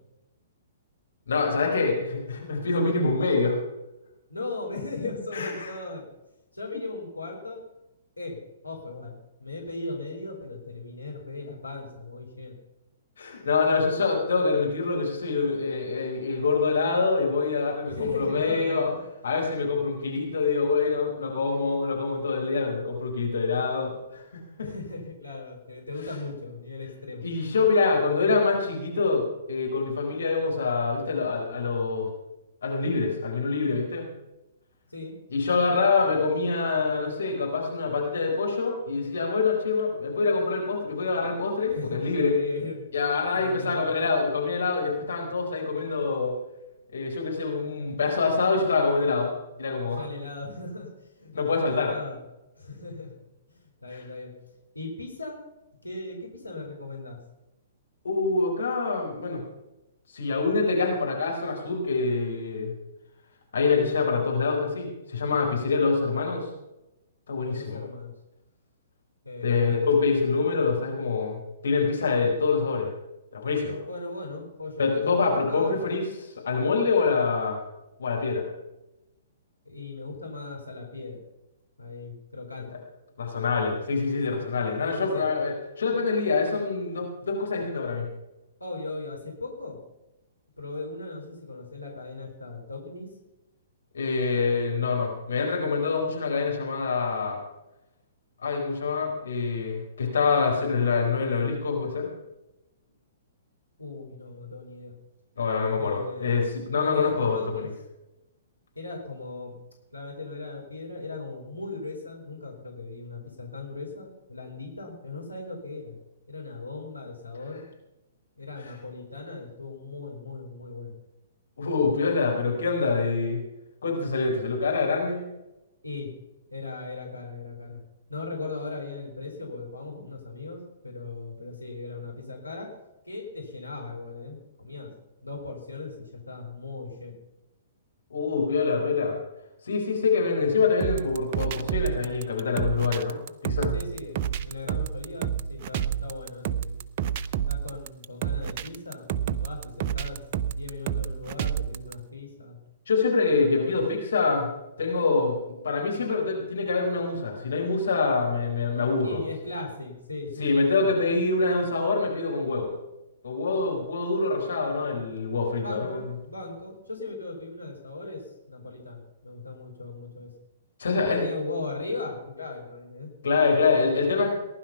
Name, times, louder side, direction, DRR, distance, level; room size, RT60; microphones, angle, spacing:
voice 1, 1.3-3.6 5.3-5.7 6.7-6.8 13.2-18.9 19.2-24.2 27.2-32.1 32.6-34.1 35.3-42.4 42.9-46.3 46.9-49.3 49.6-50.0 51.3-51.9 58.0-59.4 60.1-62.7 63.5-66.5 67.3-67.8 69.4-72.9 73.3-73.8 74.8-77.6 78.0-78.4 82.7-82.8 83.2-88.1 93.9-97.4 98.4-102.1 105.4-107.7 121.6-123.4 123.8-125.2 138.1-139.1 139.7-143.7 152.9-154.5 154.8-155.4 155.6-159.2 160.4-162.7 163.2-166.0 170.8-171.2 173.2-174.3, left 4 dB, 65° left, 0 dB, 4.6 m, -25 dB
voice 2, 4.3-6.0 6.5-7.6 8.2-12.6 17.9-19.1 24.6-27.3 34.9-35.8 41.7-42.8 43.4-43.9 49.9-50.9 51.2-52.2 52.6-53.2 53.5-54.3 54.7-55.4 55.8-57.2 67.4-68.1 69.2-69.9 73.8-75.7 79.6-81.2 81.8-82.7 84.8-85.2 88.6-89.8 90.6-93.1 103.8-104.9 105.8-106.3 106.8-107.7 108.7-109.6 109.9-116.0 116.3-117.6 118.3-120.9 125.8-126.1 126.5-127.8 128.1-132.7 133.0-134.9 135.2-137.1 143.7-146.8 147.5-149.0 149.4-150.2 150.5-152.6 153.3-153.8 159.0-160.9 165.6-170.3 171.0-173.2 173.6-174.0, left 3 dB, 85° left, 0 dB, 4.5 m, -38 dB
sound 1, 140.8-151.9, right 9 dB, 40° right, 0.7 m, -29 dB
19.5 x 11.5 x 5.7 m, 0.95 s
figure-of-eight pair, 115°, 0 cm